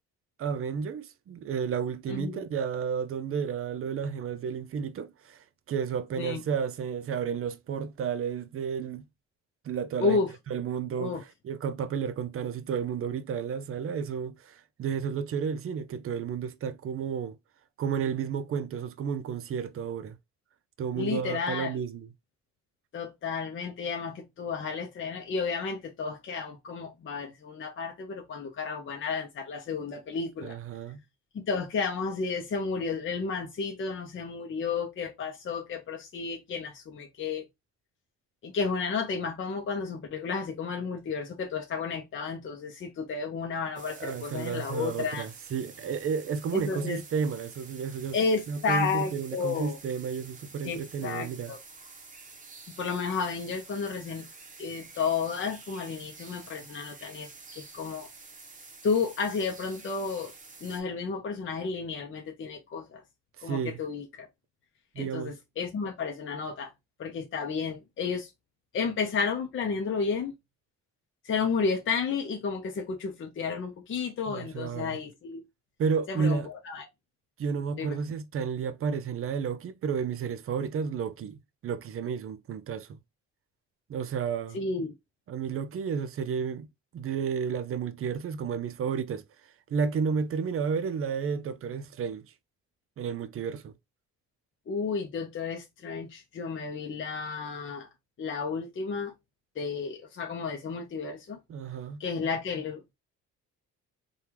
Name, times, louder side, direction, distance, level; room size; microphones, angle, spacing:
voice 1, 0.4-9.0 9.6-11.1 11.4-17.4 17.8-20.2 20.8-22.1 30.4-31.0 44.0-48.2 48.5-51.5 63.4-63.8 64.9-65.4 74.3-75.0 75.8-76.5 77.4-82.9 83.9-84.6 85.3-86.7 86.9-89.2 89.7-92.2 93.0-93.7 101.5-102.0, right 6 dB, 50° right, 0.5 m, -32 dB
voice 2, 2.1-2.4 6.2-6.4 10.0-10.3 11.0-11.2 20.9-21.8 22.9-30.6 31.3-37.4 38.4-45.3 46.5-47.0 48.1-49.8 50.6-51.6 52.8-54.3 54.6-58.1 58.8-60.3 60.6-63.0 63.4-64.3 65.0-66.7 67.0-68.3 68.7-70.3 71.2-75.4 76.1-76.9 77.8-78.0 84.5-84.9 94.7-97.9 98.2-99.1 99.6-101.4 102.0-102.9, left 5 dB, 40° left, 0.6 m, -32 dB
sound 1, 43.8-60.8, right 4 dB, 25° right, 0.8 m, -49 dB
3.3 x 2.3 x 2.9 m
cardioid pair, 90°, 30 cm